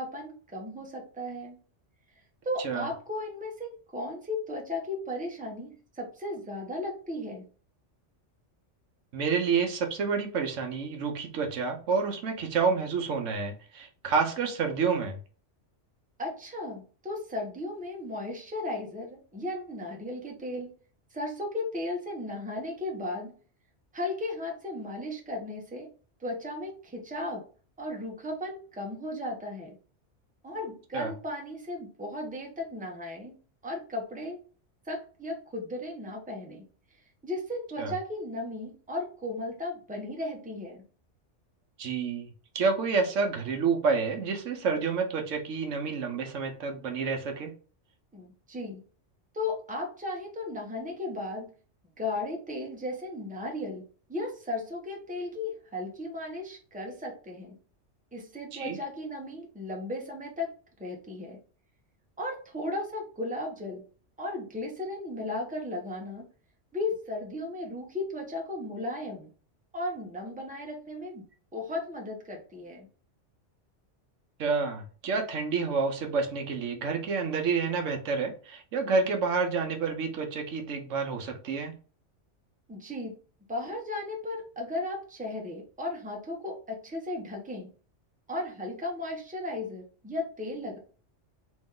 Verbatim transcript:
अपन कम हो सकता है। तो अच्छा। आपको इनमें से कौन-सी त्वचा की परेशानी सबसे ज़्यादा लगती है? मेरे लिए सबसे बड़ी परेशानी रूखी त्वचा और उसमें खिंचाव महसूस होना है, खासकर सर्दियों में। अच्छा, तो सर्दियों में मॉइस्चराइज़र या नारियल के तेल, सरसों के तेल से नहाने के बाद हल्के हाथ से मालिश करने से त्वचा में खिंचाव और रूखापन कम हो जाता है। और अच्छा। गर्म पानी से बहुत देर तक नहाएं और कपड़े सख्त या खुरदरे ना पहने, जिससे अच्छा। त्वचा की नमी और कोमलता बनी रहती है। जी, क्या कोई ऐसा घरेलू उपाय है जिससे सर्दियों में त्वचा की नमी लंबे समय तक बनी रह सके? जी, तो आप चाहें तो नहाने के बाद गाढ़े तेल जैसे नारियल या सरसों के तेल की हल्की मालिश कर सकते हैं। इससे जी। त्वचा की नमी लंबे समय तक रहती है। और थोड़ा सा गुलाब जल और ग्लिसरीन मिलाकर लगाना भी सर्दियों में रूखी त्वचा को मुलायम और नम बनाए रखने में बहुत मदद करती है। अच्छा, क्या ठंडी हवाओं से बचने के लिए घर के अंदर ही रहना बेहतर है या घर के बाहर जाने पर भी त्वचा की देखभाल हो सकती है? जी, बाहर जाने पर अगर आप चेहरे और हाथों को अच्छे से ढकें और हल्का मॉइस्चराइजर या तेल लगा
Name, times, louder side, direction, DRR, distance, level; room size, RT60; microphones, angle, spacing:
voice 1, 0.0-1.6 2.4-7.5 16.2-20.7 21.1-23.3 23.9-25.9 26.2-27.4 27.8-29.7 30.4-33.3 33.6-34.4 34.9-36.6 37.2-40.8 48.1-48.8 49.3-51.5 52.0-53.8 54.1-57.5 58.1-60.5 60.8-61.4 62.2-63.8 64.2-66.2 66.7-69.3 69.7-71.2 71.5-72.9 82.7-83.1 83.5-87.7 88.3-90.8, left 2 dB, 5° right, 0 dB, 0.9 m, -35 dB
voice 2, 2.6-2.9 9.1-15.2 30.9-31.1 37.8-37.9 41.8-42.3 42.5-47.5 58.5-58.8 74.4-81.8, right 5 dB, 85° right, 3 dB, 1.2 m, -29 dB
3.1 x 3.1 x 3.6 m, 0.39 s
omnidirectional pair, 1.3 m